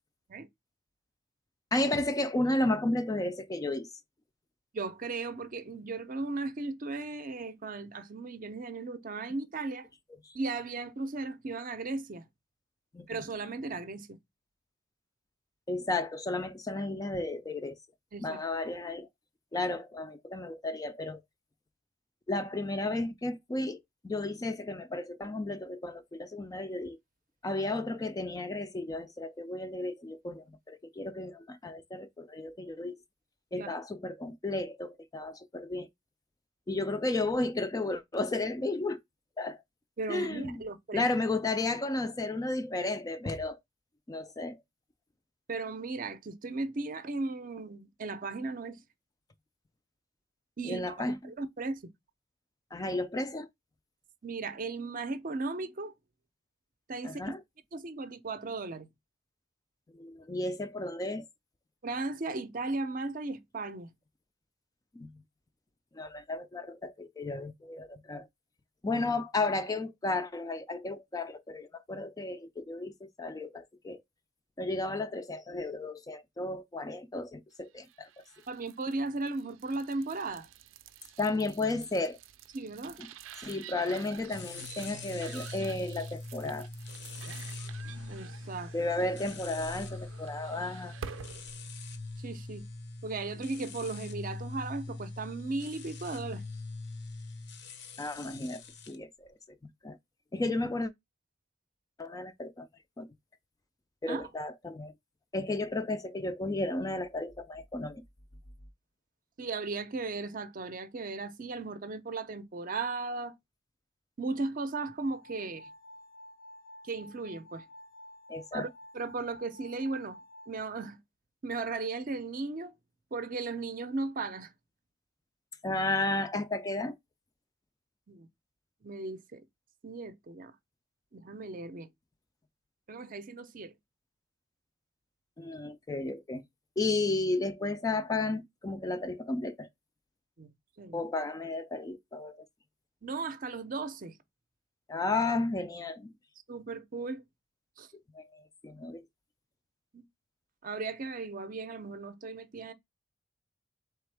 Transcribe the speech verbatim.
¿Okay? A mí me parece que uno de los más completos es ese que yo hice. Yo creo, porque yo recuerdo una vez que yo estuve, cuando, hace millones de años, estaba en Italia, y había cruceros que iban a Grecia, pero solamente era Grecia. Exacto, solamente son las islas de, de Grecia. Exacto. Van a varias ahí. Claro, a mí porque me gustaría, pero la primera vez que fui, yo hice ese que me pareció tan completo que cuando fui la segunda vez yo dije, había otro que tenía Grecia y yo, ¿será que voy al de Grecia? Y yo, coño, no, pero que quiero que mi mamá haga este recorrido que yo hice, que claro. Estaba súper completo, que estaba súper bien. Y yo creo que yo voy y creo que vuelvo a hacer el mismo. Pero, claro, me gustaría conocer uno diferente, pero no sé. Pero mira, aquí estoy metida en, en la página, ¿no es? Y, y en la página los precios. Ajá, ¿y los precios? Mira, el más económico está en seiscientos cincuenta y cuatro dólares. ¿Y ese por dónde es? Francia, Italia, Malta y España. No, no es la misma ruta que, que yo había subido la otra vez. Bueno, habrá que buscarlo, hay, hay que buscarlo, pero yo me acuerdo que el que yo hice salió casi que no llegaba a los trescientos euros, doscientos cuarenta, doscientos setenta, algo así. También podría ser a lo mejor por la temporada. También puede ser. Sí, ¿verdad? Sí, probablemente también tenga que ver eh, la temporada. Exacto. Debe haber temporada alta, temporada baja. Sí, sí. Porque hay otro que, que por los Emiratos Árabes que cuestan mil y pico de dólares. Ah, imagínate, sí, ese, ese es más caro. Es que yo me acuerdo de una de las tarifas más económicas. Pero ah. Está también. Es que yo creo que ese que yo cogí era una de las tarifas más económicas. Sí, habría que ver, exacto, habría que ver así, a lo mejor también por la temporada. Muchas cosas como que, que influyen, pues. Exacto. Pero, pero por lo que sí leí, bueno, me, me ahorraría el del niño, porque los niños no pagan. Ah, ¿hasta qué edad? Me dice siete, ya. Déjame leer bien. Creo que me está diciendo siete. Ok, ok. Y después ah, pagan como que la tarifa completa. Sí. O pagan media tarifa o algo así. No, hasta los doce. Ah, genial. Super cool. Buenísimo. Habría que averiguar bien, a lo mejor no estoy metida en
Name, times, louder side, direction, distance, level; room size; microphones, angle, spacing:
voice 1, 1.7-4.0 10.2-10.4 12.9-13.1 15.7-17.8 18.2-19.1 19.5-21.2 22.3-27.0 27.4-33.0 33.5-35.9 36.7-39.0 39.4-39.6 40.1-40.6 40.9-43.6 44.1-44.6 50.6-51.2 52.7-53.5 57.0-57.4 59.9-61.3 64.9-65.1 65.9-68.3 68.8-74.0 74.6-78.2 81.2-82.2 83.0-83.1 83.4-86.7 88.7-91.0 98.0-98.6 98.9-99.6 99.8-100.0 100.3-100.9 102.0-102.7 103.0-103.1 104.0-104.9 105.3-108.0 118.3-118.7 125.6-127.0 135.4-136.4 136.8-139.7 140.9-142.5 144.9-146.1 148.1-149.1, left 2 dB, 20° left, 0.3 m, -33 dB
voice 2, 4.7-9.9 10.3-12.2 13.1-14.2 18.1-18.4 33.6-33.7 40.0-41.0 45.5-48.8 50.6-51.9 54.2-55.9 56.9-57.2 57.7-58.9 61.8-63.9 68.9-69.0 78.5-80.5 82.5-83.0 88.1-88.7 92.2-92.7 93.0-96.5 104.1-104.3 109.4-113.3 114.2-115.7 116.8-117.6 118.5-118.7 118.9-120.2 120.5-121.0 121.4-122.7 123.1-124.5 128.1-128.3 128.8-129.4 129.8-130.5 131.1-131.9 132.9-133.7 140.4-141.0 143.0-144.2 146.5-147.2 147.8-147.9 149.9-150.0 150.6-152.7, right 3 dB, 45° right, 0.6 m, -36 dB
sound 1, 77.8-91.4, right 8 dB, 90° right, 0.5 m, -49 dB
sound 2, 84.2-99.0, left 2 dB, 60° left, 0.7 m, -42 dB
sound 3, 115.0-120.7, left 1 dB, 75° left, 1.0 m, -51 dB
4.1 x 3.4 x 3.3 m
head